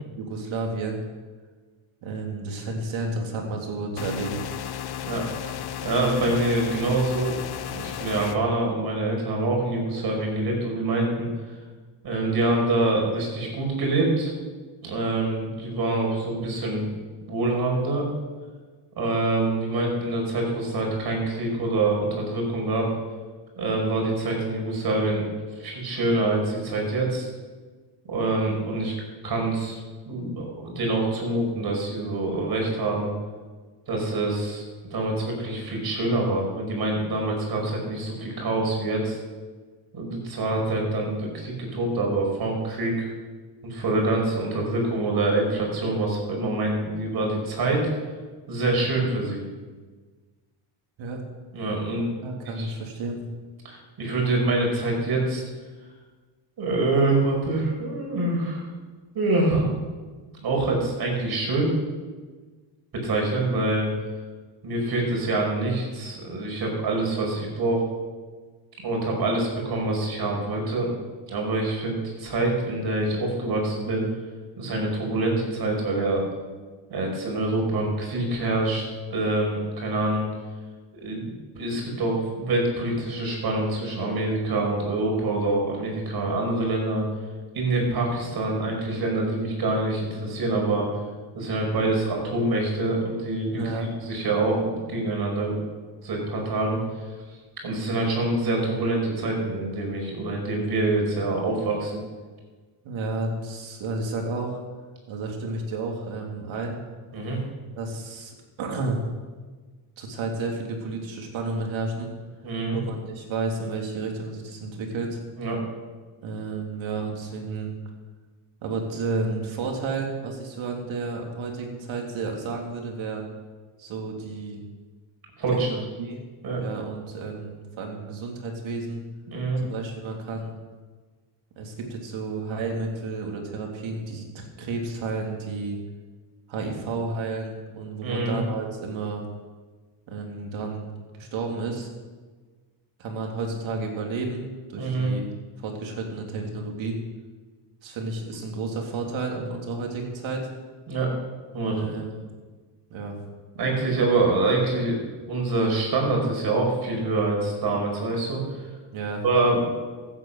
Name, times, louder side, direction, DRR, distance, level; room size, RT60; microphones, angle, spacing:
voice 1, 0.0-1.0 2.0-4.4 51.0-51.2 52.2-53.2 93.6-93.9 102.8-104.6 105.1-106.8 107.8-109.1 110.0-112.1 112.7-115.2 116.2-117.7 118.6-123.2 123.8-124.6 125.5-126.2 126.6-129.0 129.6-130.5 131.6-135.8 136.5-139.2 140.1-140.9 141.1-141.9 143.0-144.4 144.7-145.3 145.6-147.0 147.8-150.5 151.7-152.3 152.9-153.2 158.9-159.2, right 3 dB, 65° right, 1 dB, 3.4 m, -31 dB
sound 1, 4.0-8.4, left 10 dB, 50° left, 1.0 m, -34 dB
voice 2, 5.0-5.6 5.8-11.3 12.0-14.3 14.8-16.9 17.3-18.0 19.0-22.9 23.6-25.3 25.6-27.3 28.1-28.9 29.2-29.8 30.1-33.1 33.9-34.6 34.9-39.2 39.9-43.1 43.6-47.8 48.5-49.4 51.5-52.1 52.5-52.7 53.6-55.4 56.6-58.6 59.1-59.7 60.4-61.7 62.9-63.9 64.6-67.8 68.8-70.9 71.3-74.0 74.6-76.2 76.9-80.3 81.0-81.3 81.6-87.0 87.5-90.9 91.3-95.6 96.0-96.8 97.6-102.0 107.1-107.4 112.4-112.8 115.4-115.6 125.4-125.8 126.4-126.6 129.3-129.6 138.0-138.4 144.7-145.1 150.9-151.1 151.5-151.9 153.6-158.4 159.2-159.6, right 2 dB, 50° right, 0 dB, 5.8 m, -25 dB
15.0 x 9.2 x 6.6 m, 1.4 s
cardioid pair, 110°, 49 cm